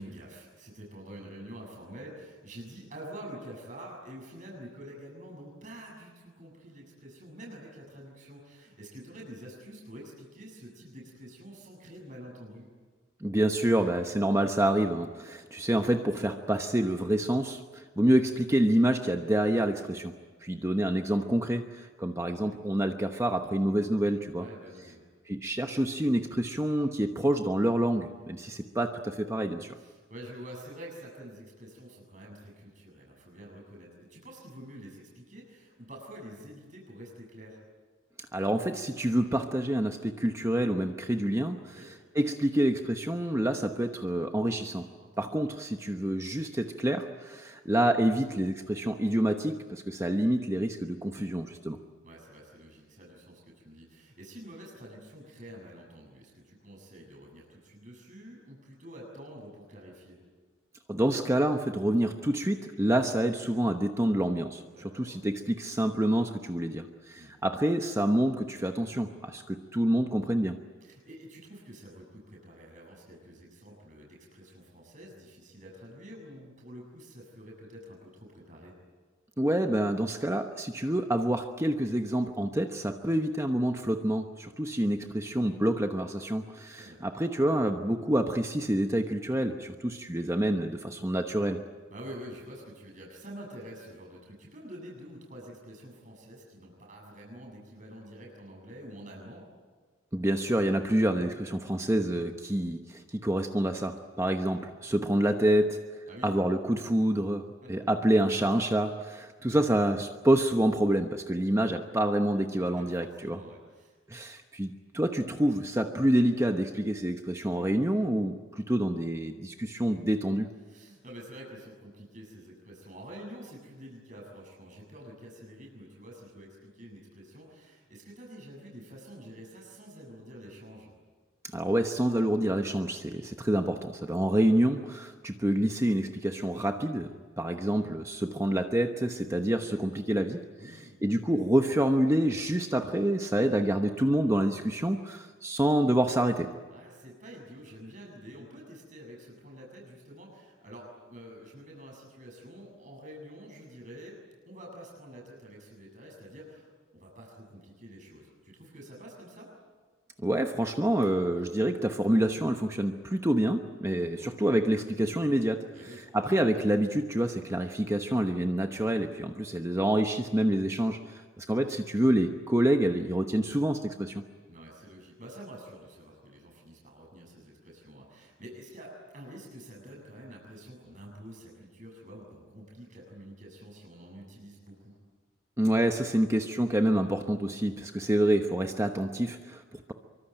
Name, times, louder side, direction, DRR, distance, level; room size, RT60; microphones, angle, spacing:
voice 1, 0.0-12.7 24.4-25.1 29.7-37.6 41.7-41.9 45.0-45.3 52.0-60.2 64.7-65.1 67.2-67.3 70.8-78.7 86.7-87.0 91.9-99.4 106.1-106.4 107.6-107.9 109.4-109.5 112.7-113.9 120.7-130.9 140.6-141.0 146.7-154.2 154.5-159.5 164.1-164.4 165.7-166.0 174.5-185.0, equal, 35° right, -1 dB, 7.1 m, -47 dB
voice 2, 13.2-20.1 20.4-24.5 25.3-29.8 38.3-44.9 45.2-51.8 60.9-64.6 64.9-70.6 79.4-91.6 100.1-105.8 106.2-113.4 114.1-120.5 131.5-140.4 141.0-146.5 160.2-165.6 166.1-171.2 171.5-174.2 185.6-189.9, right 1 dB, 15° right, 5 dB, 1.0 m, -27 dB
25.5 x 24.0 x 9.1 m, 1.4 s
head